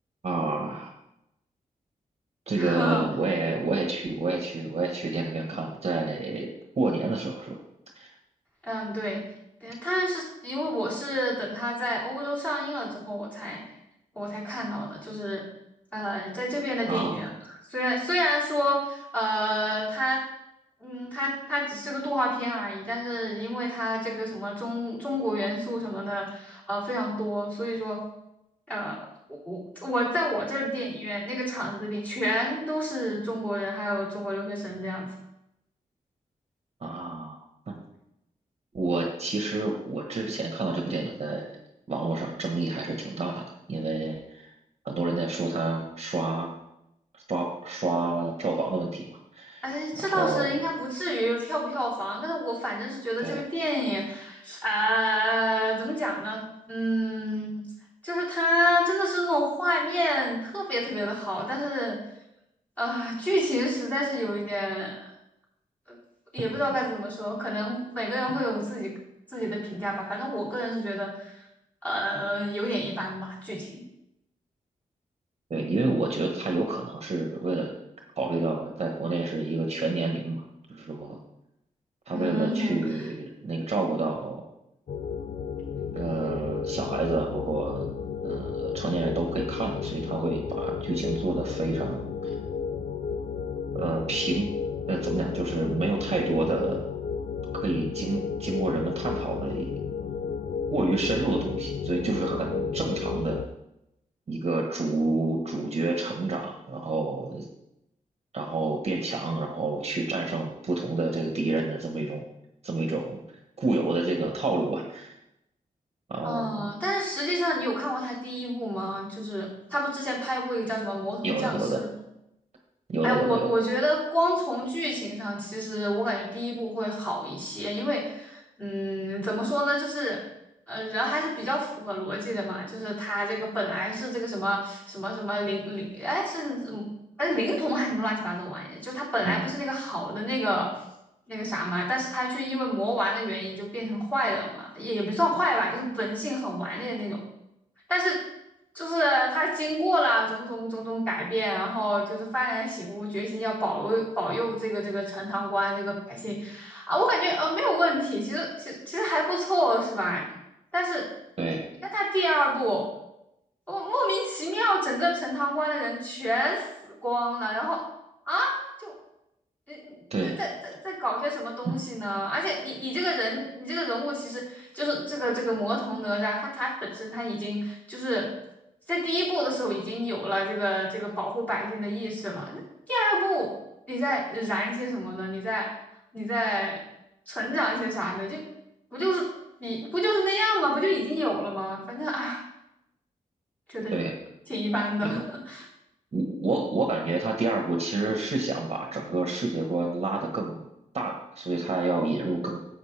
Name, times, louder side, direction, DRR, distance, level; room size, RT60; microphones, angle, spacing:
voice 1, 0.2-0.9 2.5-6.5 6.7-7.6 8.0-8.1 16.9-17.3 36.8-37.4 37.7-37.8 38.7-41.5 41.9-44.5 44.8-46.5 47.1-49.7 49.9-50.6 53.2-53.4 75.5-77.7 78.2-80.4 80.7-81.2 82.1-84.4 85.9-87.9 88.2-92.4 93.7-94.5 94.9-96.8 97.5-99.7 100.7-103.4 104.3-107.5 108.3-112.2 112.6-113.2 113.6-115.1 116.1-116.7 121.2-121.8 122.9-123.5 139.2-139.4 161.4-161.6 170.1-170.4 171.6-171.7 193.9-194.1 195.0-195.2 196.1-200.6 200.9-202.6, right 3 dB, 50° right, 2 dB, 1.1 m, -29 dB
voice 2, 2.6-3.0 8.6-9.2 9.6-13.6 14.1-15.4 15.9-17.3 17.7-20.2 20.8-28.0 28.7-29.0 29.3-35.1 49.6-57.6 58.0-62.0 62.8-65.0 65.9-66.0 66.3-68.9 69.3-71.4 71.8-73.8 82.1-83.1 116.2-121.9 123.0-130.2 130.7-136.8 137.2-140.8 141.3-147.2 147.9-148.2 148.7-160.3 160.7-161.1 161.9-162.8 163.7-167.9 168.2-168.9 169.7-170.0 170.2-170.5 170.8-178.3 178.9-182.6 182.9-183.5 183.9-185.8 186.1-186.8 187.3-188.4 188.9-189.3 189.6-192.4 193.7-193.9 194.5-195.7, equal, 10° left, -7 dB, 3.4 m, -29 dB
sound 1, 84.9-103.5, left 6 dB, 70° left, 0.4 m, -33 dB
10.5 x 7.8 x 3.3 m, 0.85 s
wide cardioid pair, 140°, 14 cm